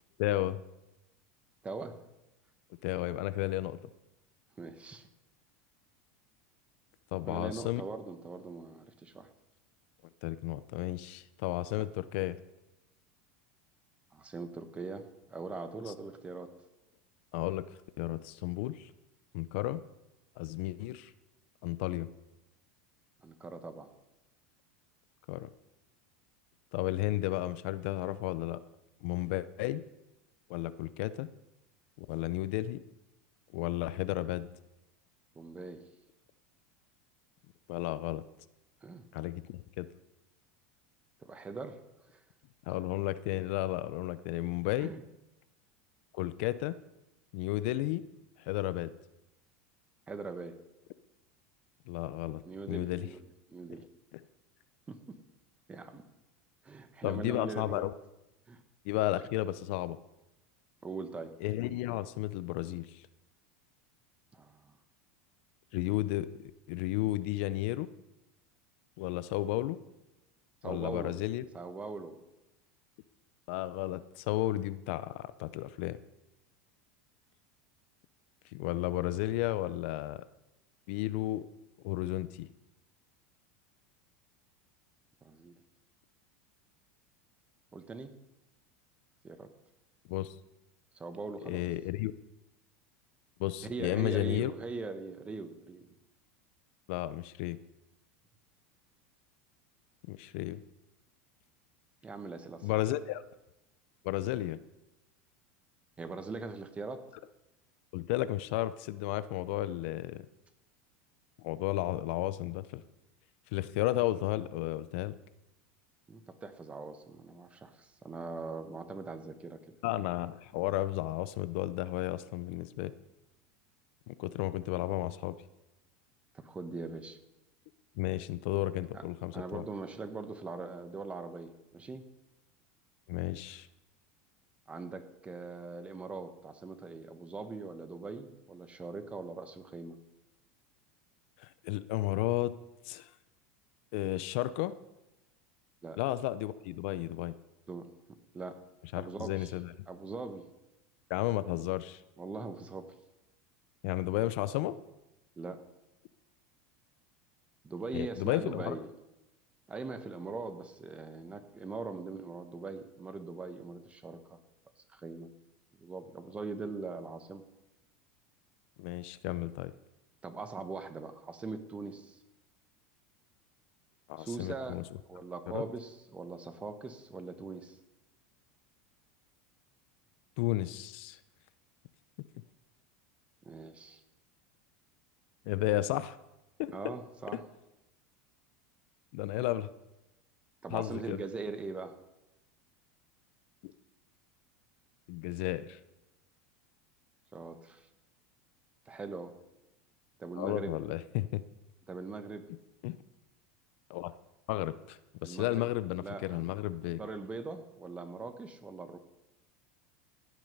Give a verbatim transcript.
تاو. توا. تاو يبقى انا كده ليا نقطة. ماشي. طب انا ليا نقطة عاصم. برضه، انت برضه ما عرفتش واحدة. وانت ليك نقطة ماشي. طب عاصمة تركيا. عاصمة تركيا، اقول على طول ولا اقول اختيارات؟ اقول لك اختيارات: اسطنبول، انقرة، ازمير، انطاليا. أنقرة طبعا. انقرة. طب الهند بقى، مش عارف دي هتعرفها ولا لا. مومباي ولا كولكاتا ولا نيو دلهي ولا حيدراباد. بومباي. ولا غلط. عليك اتنين كده. تبقى حيدر. هقولهم لك تاني، لا لا هقولهم لك تاني: مومباي، كولكاتا، نيو دلهي، حيدراباد. حيدراباد. لا غلط، نيو نيو دلهي. دلهي. نيو دلهي. يا عم، احنا طب دي مالنا بقى ومال صعبة الهند؟ أوي. دي بقى الأخيرة بس صعبة. قول طيب. إيه هي عاصمة البرازيل؟ ريو دي ريو دي جانيرو ولا ساو باولو ساو ولا باولو. برازيليا. ساو باولو. لا غلط، ساو باولو دي بتاع بتاعت الأفلام. في- ولا برازيليا ولا بيلو هوريزونتي. برازيل. قول تاني اختيارات. بص. ساو باولو خلاص. إيه ريو. بص هي يا إما هي ريو، جانيرو. هي ريو ريو ريو. لا مش ريو. مش ريو. يا عم الأسئلة الصعبة دي. برازيليا. برازيليا. هي برازيل كانت في الاختيارات. قلت لك مش هعرف تسد معايا في موضوع ال- موضوع الع- العواصم ده في, في الاختيارات. أنا قلتها لك قلتها لك انت بتحفظ عواصم، انا ما اعرفش احفظ، انا معتمد على الذاكرة كده. لا انا حوار افزع عواصم الدول ده هواية اصلا بالنسبة لي، من كتر ما كنت بلعبها مع اصحابي. طب خد دي يا باشا. ماشي، انت دورك، انت تقول الخمسة انا برضو بتوعك. ماشي لك برضو في العر- الدول العربية، ماشي. ماشي. عندك آه، الامارات عاصمتها ايه؟ ابو ظبي ولا دبي ولا الشارقة ولا رأس الخيمة؟ الامارات. آه، الشارقة. لا. لا لا دبي دبي دبي. دو... لا. مش ابو عارف ازاي ظبي. نسيتها. ابو ظبي. يا عم ما تهزرش. والله ابو ظبي. يعني دبي مش عاصمة؟ لا. دبي هي هي اسمها دبي في دبي. الامارات. اي ما هي في الامارات، بس آه، هناك امارة من ضمن الامارات، دبي، امارة دبي، امارة الشارقة، رأس الخيمة. ابو ظبي، ابو ظبي دي العاصمة. ماشي كمل طيب. طب أصعب واحدة بقى، عاصمة تونس. عاصمة سوسة تونس ولا والقاهرة. قابس ولا صفاقس ولا تونس؟ تونس. ماشي. يا ده يا صح. اه صح. ده انا قايلها طب بالحظ عاصمة كده. الجزائر ايه بقى؟ الجزائر. شاطر. انت حلو اهو. طب غلط المغرب. ولا ايه؟ طب المغرب. هو المغرب. بس لا، المغرب المغرب انا لا. فاكرها المغرب ب... الدار البيضاء ولا مراكش ولا الركن؟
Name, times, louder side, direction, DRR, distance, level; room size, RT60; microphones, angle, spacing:
voice 1, 0.2-0.6 2.8-3.8 7.1-7.8 10.2-12.4 17.3-17.7 18.0-18.9 19.3-19.8 20.4-21.1 21.6-22.1 25.3-25.5 26.7-28.6 29.0-29.8 30.5-31.3 32.0-32.8 33.5-34.5 37.7-38.2 39.1-39.9 42.7-44.9 46.1-46.8 47.3-48.0 48.4-48.9 51.9-52.4 52.7-53.1 57.0-57.9 58.8-60.0 61.4-63.0 65.7-67.9 69.0-69.8 70.6-71.4 73.5-76.0 78.5-80.2 80.9-81.5 81.8-82.5 90.1-90.4 91.4-92.1 93.4-94.5 96.9-97.6 100.1-100.6 102.6-103.2 104.0-104.6 107.9-110.3 111.4-112.8 113.5-115.1 119.8-122.9 124.1-125.4 128.0-129.6 133.1-133.7 141.4-142.6 142.8-143.1 143.9-144.7 146.0-147.3 148.9-149.7 151.1-152.0 153.8-154.8 157.9-158.8 168.8-169.7 174.1-174.8 175.5-175.6 180.4-181.2 185.5-186.2 186.6-186.9 189.1-189.7 190.7-191.2 193.6-193.7 195.1-195.8 200.4-201.4 202.8-203.0 203.9-204.1 204.5-207.0, left 16 dB, 65° left, 15 dB, 0.6 m, -33 dB
voice 2, 1.6-2.0 4.6-5.1 7.2-9.3 14.1-16.5 23.2-23.9 29.2-29.3 35.3-35.8 38.8-39.0 41.2-41.8 42.1-42.2 44.8-45.0 50.1-50.6 52.4-53.2 53.5-53.8 54.9-55.2 55.7-56.0 56.6-57.9 58.5-58.6 60.8-61.3 64.3-64.8 70.6-71.1 71.5-72.2 85.2-85.5 87.7-88.1 89.2-89.5 90.9-91.6 93.6-95.9 102.0-102.9 106.0-107.0 116.1-119.6 126.3-127.2 128.9-129.0 129.3-132.0 134.7-140.0 145.8-146.0 147.7-148.6 149.0-149.5 149.9-150.5 152.2-152.9 155.4-155.6 157.6-158.9 159.7-164.4 164.8-165.3 165.8-167.4 170.2-172.2 174.2-177.8 183.4-184.0 186.7-187.4 189.3-189.4 190.6-191.9 197.3-197.9 198.9-199.3 200.2-200.7 201.9-202.4 205.2-205.7 206.0-206.4 206.9-209.0, right 3 dB, 20° right, 9 dB, 1.3 m, -41 dB
15.5 x 9.3 x 5.5 m, 0.96 s
supercardioid pair, 120°, 7 cm